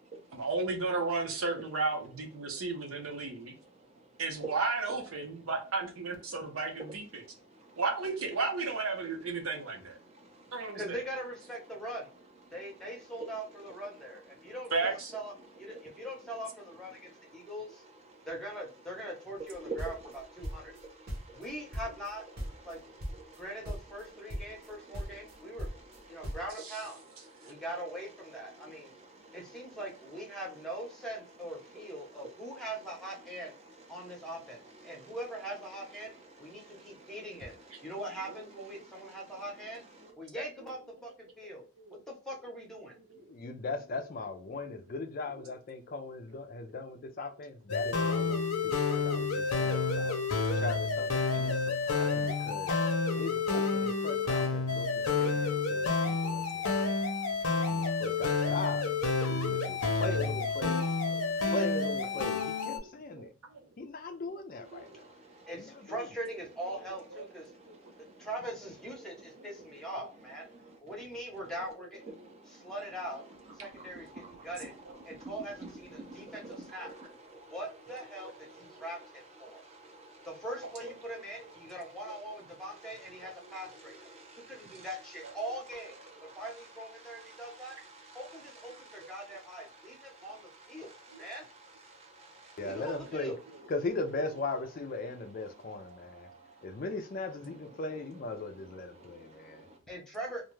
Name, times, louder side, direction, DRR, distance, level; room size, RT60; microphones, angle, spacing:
voice 1, 0.3-3.5 4.2-7.2 7.8-10.0 10.5-11.0 14.7-15.1 26.6-26.8 27.4-27.5 38.3-38.4 39.0-39.4 40.0-40.2 41.8-42.0 42.9-43.2 46.5-46.6 53.6-53.7 53.9-54.5 55.5-55.6 60.6-61.3 62.1-62.3 62.7-62.9 63.2-63.6 64.6-65.0 67.1-67.2 67.7-67.9 69.1-69.4 71.4-71.5 72.2-72.3 74.3-74.4 74.9-75.0 76.1-76.2 76.5-76.6 80.8-81.2 82.1-82.2 83.2-83.3 86.1-86.2 87.2-87.3 91.1-91.2, right 3 dB, 80° right, 2 dB, 0.7 m, -35 dB
voice 2, 10.7-12.1 12.5-17.8 18.3-20.7 21.3-22.2 22.6-22.8 23.4-25.7 26.1-27.0 27.4-28.9 29.3-33.5 33.9-36.1 36.4-37.6 37.8-39.8 40.2-41.6 42.1-43.0 65.5-67.5 68.2-70.4 70.8-72.1 72.4-73.2 73.5-74.7 75.1-76.9 77.5-79.6 80.2-83.9 84.5-85.9 86.4-87.8 88.1-90.9 91.2-91.5 92.6-93.4 99.9-100.4, right 1 dB, ahead, -2 dB, 0.7 m, -42 dB
sound 1, 19.5-20.8 21.1-22.1 22.4-22.7 23.0-23.4 23.7-24.0 24.3-24.7 24.9-26.5, equal, 45° right, 0.9 m, -39 dB
voice 3, 36.8-37.1 74.2-74.3 76.0-76.5 77.3-77.5 79.5-80.1 84.1-84.5 86.3-86.4 87.3-87.4 92.2-92.6 96.2-96.4 99.0-99.1, right 2 dB, 30° right, 4 dB, 0.5 m, -51 dB
voice 4, 43.3-50.2 50.6-52.7 53.2-56.9 57.7-58.9 59.3-60.9 61.5-63.3 63.8-65.0 65.6-66.1 92.6-93.3 93.7-96.3 96.6-99.6, left 3 dB, 40° left, 5 dB, 0.4 m, -39 dB
sound 2, 47.7-62.8, left 4 dB, 90° left, 0.6 m, -30 dB
2.4 x 2.3 x 3.0 m, 0.35 s
head